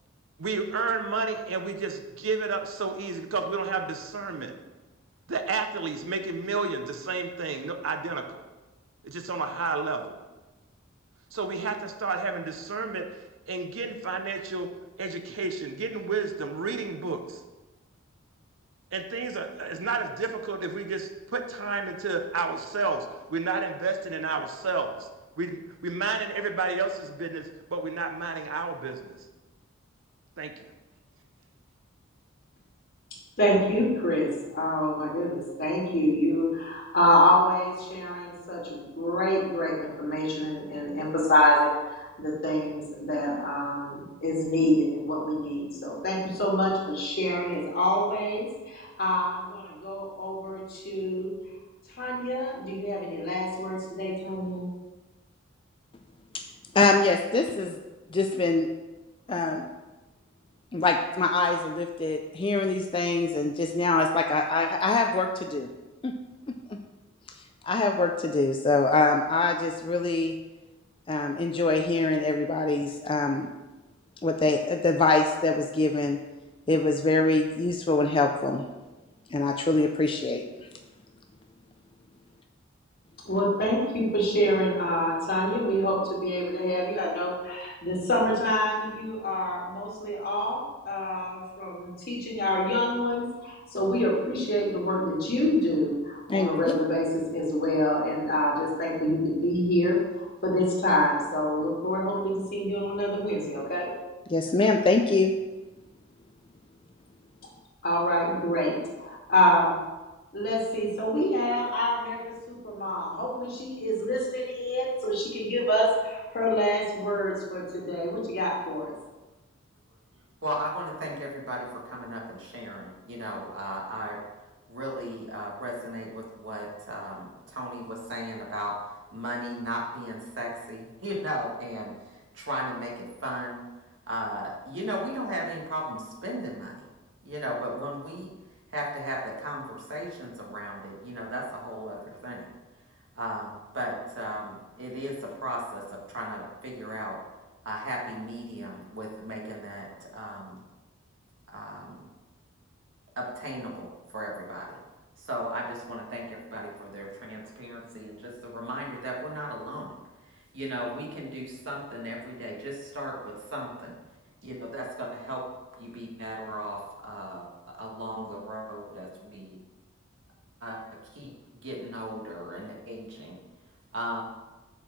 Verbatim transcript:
We earn money and we just give it up so easy because we don't have discernment. The athletes making millions, the same thing, no, identical. It's just on a high level. So we have to start having discernment and getting financial education, getting wisdom, reading books. And things are, it's not as difficult if we just put time into ourselves. We're not investing in ourselves. We, we're minding everybody else's business, but we're not minding our business. Thank you. Thank you, Chris. Oh my goodness, thank you. You are always sharing such great, great information and emphasizing the things that um, is needed and what we need. So thank you so much for sharing as always. Uh, I'm going to go over to Tanya. Do you have any last words today, Tanya? Um, yes, this has just been um, like my eyes are lifted hearing these things, and just now it's like I, I, I have work to do. I have work to do. So um, I just really um, enjoy hearing everybody's um, what they the advice that was given. It was very useful and helpful, and I truly appreciate it. Well, thank you for sharing, uh, Tanya. We hope to be able to have you. I know this summertime you are mostly off uh, from teaching our young ones, so we appreciate the work that you do on a regular basis as well, and uh, just thank you to be here for this time. So look forward hopefully to seeing you on another Wednesday, okay? Yes, ma'am. Thank you. All right, great. Uh, let's see. So we have our American Supermom. Hopefully she is listening in so she can give us her last words for today. What you got for us? Well, I want to thank everybody for coming up and sharing. You know, uh, I really uh, resonate with what um, Tony was saying about money not being sexy, you know, and trying to make it fun. Uh, you know, we don't have any problem spending money, you know, but when we have to have the conversations around it, you know, that's a whole other thing. Uh, but um, it is a process of trying to figure out a happy medium with making that um, um, obtainable for everybody. So I just want to thank everybody for their transparency and just a reminder that we're not alone. You know, we can do something every day. Just start with something. You know, that's going to help you be better off uh, along the road as we uh, keep getting older and aging. Um,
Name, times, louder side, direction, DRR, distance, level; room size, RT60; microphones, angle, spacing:
voice 1, 0.4-4.5 5.3-8.4 9.0-10.2 11.3-13.1 13.5-14.7 15.0-17.4 18.9-25.1 25.4-29.2 30.4-30.5, right 4 dB, 85° right, 7 dB, 0.7 m, -31 dB
voice 2, 33.4-51.3 52.0-54.7 83.3-103.9 107.8-109.8 110.3-118.9, left 1 dB, 50° left, -4 dB, 2.3 m, -26 dB
voice 3, 56.7-57.8 58.1-58.7 59.3-59.7 60.7-65.7 66.0-66.2 66.5-66.8 67.6-70.4 71.1-73.5 74.2-76.2 76.7-78.6 79.3-80.4 96.3-96.7 104.3-105.3, left 3 dB, 25° left, 4 dB, 0.4 m, -24 dB
voice 4, 120.4-124.2 124.7-128.7 129.1-133.6 134.1-136.9 137.2-138.3 138.7-142.5 143.2-147.2 147.7-150.6 151.5-152.1 153.2-154.8 155.2-160.0 160.5-163.9 164.4-165.4 165.7-169.6 170.6-170.8 171.1-171.3 171.6-173.4 173.9-174.2, equal, 65° right, -1 dB, 1.7 m, -36 dB
6.7 x 4.6 x 6.1 m, 1.1 s
head